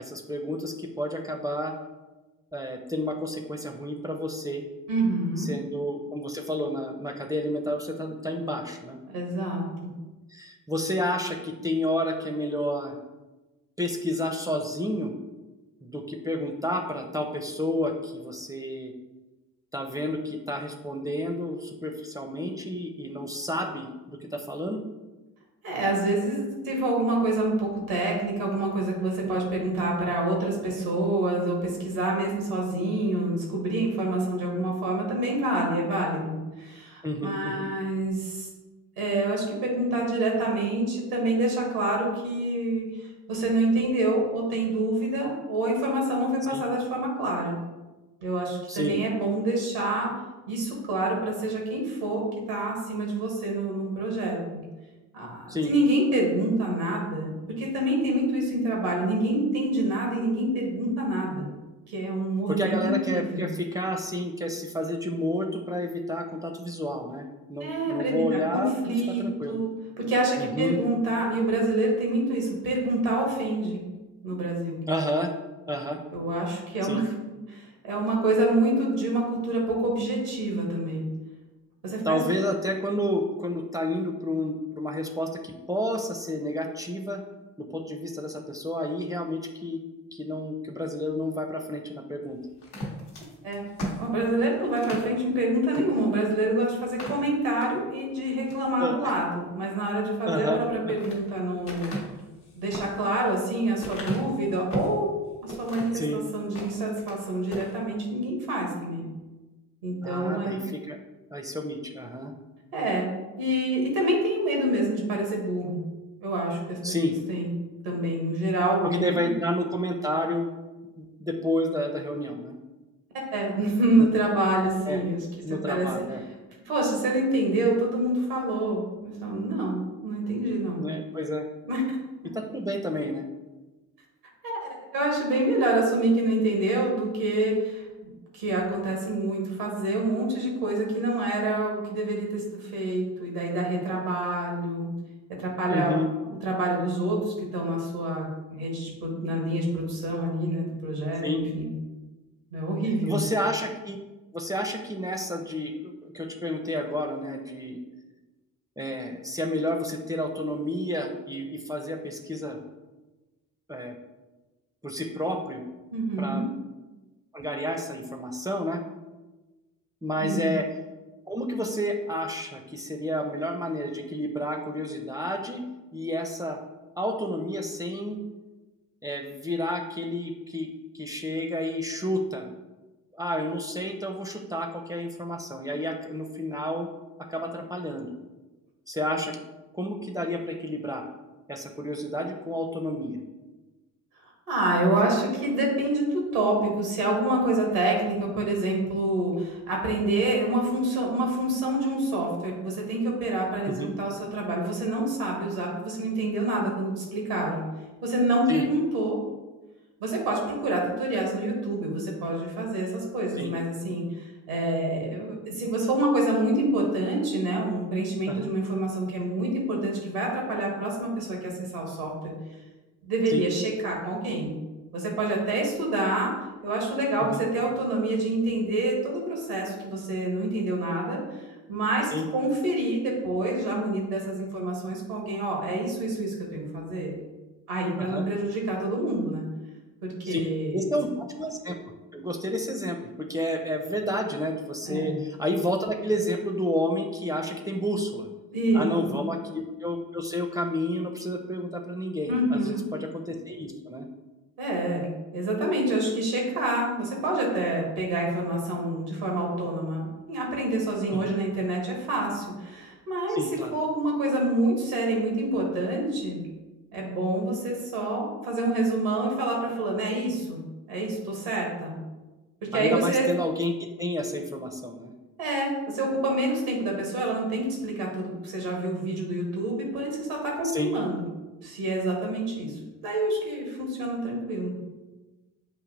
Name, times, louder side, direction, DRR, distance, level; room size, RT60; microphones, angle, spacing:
voice 1, 0.0-1.7 2.5-4.6 5.4-9.0 10.3-13.0 13.8-15.1 15.8-18.9 19.7-24.8 37.0-37.7 46.5-46.6 48.7-49.0 55.5-55.7 62.5-68.9 69.2-69.6 70.4-70.8 74.9-75.3 75.7-76.0 76.8-77.0 82.0-87.2 87.6-89.8 90.1-92.4 98.8-99.1 100.3-100.6 100.9-101.0 105.9-106.2 110.0-111.0 111.3-112.3 116.8-117.1 118.8-120.5 121.0-122.6 124.0-124.1 124.9-125.0 125.4-126.2 130.8-131.5 132.3-133.3 145.7-146.1 151.2-151.4 153.0-154.0 154.3-157.8 158.8-162.6 163.7-163.9 164.8-165.6 166.2-166.5 167.3-168.8 170.0-170.6 171.3-175.6 175.9-176.6 177.0-178.2 179.0-180.7 180.9-182.5 183.1-186.9 187.3-188.1 188.9-189.4 189.7-191.0 191.5-193.2 203.7-203.9 208.5-208.7 213.4-213.5 218.3-218.5 223.3-223.4 227.2-227.4 232.1-232.2 238.0-238.3 240.2-240.4 240.7-241.8 242.1-248.3 248.7-254.1 261.1-261.3 263.3-263.7 272.7-275.1 280.6-280.9, left 1 dB, 10° right, 3 dB, 0.5 m, -30 dB
voice 2, 4.9-5.5 9.1-9.7 25.6-38.5 39.0-47.6 48.2-50.1 50.5-54.6 55.1-61.5 61.9-63.5 67.6-69.7 70.0-73.8 74.2-74.8 76.1-77.0 77.5-81.0 81.8-82.2 93.4-93.6 94.0-101.9 102.6-109.1 109.8-110.6 112.7-113.1 113.4-115.8 116.2-116.8 117.3-117.5 117.8-119.3 123.3-125.2 125.5-125.9 126.7-130.8 131.6-131.8 134.4-144.9 145.4-145.9 146.4-151.2 151.5-151.7 152.5-153.2 165.9-166.4 170.2-170.5 194.5-207.6 208.0-209.2 210.0-222.3 223.0-224.5 224.9-226.3 226.6-237.2 237.7-239.4 240.0-240.8 244.8-245.2 248.5-249.2 252.3-252.8 254.6-263.4 263.7-266.4 266.9-270.6 270.9-272.0 272.6-273.3 275.4-281.3 281.6-284.7, right 1 dB, 85° right, 0 dB, 1.1 m, -27 dB
sound 1, 92.6-95.1 95.7-95.9 96.3-96.4 96.8-97.7 98.2-98.7 100.5-101.2 101.7-105.0 105.5-106.0 106.4-107.2 107.5-107.8, equal, 85° left, 0.9 m, -36 dB
6.7 x 2.7 x 2.5 m, 1.1 s
hypercardioid pair, 45°, 45 cm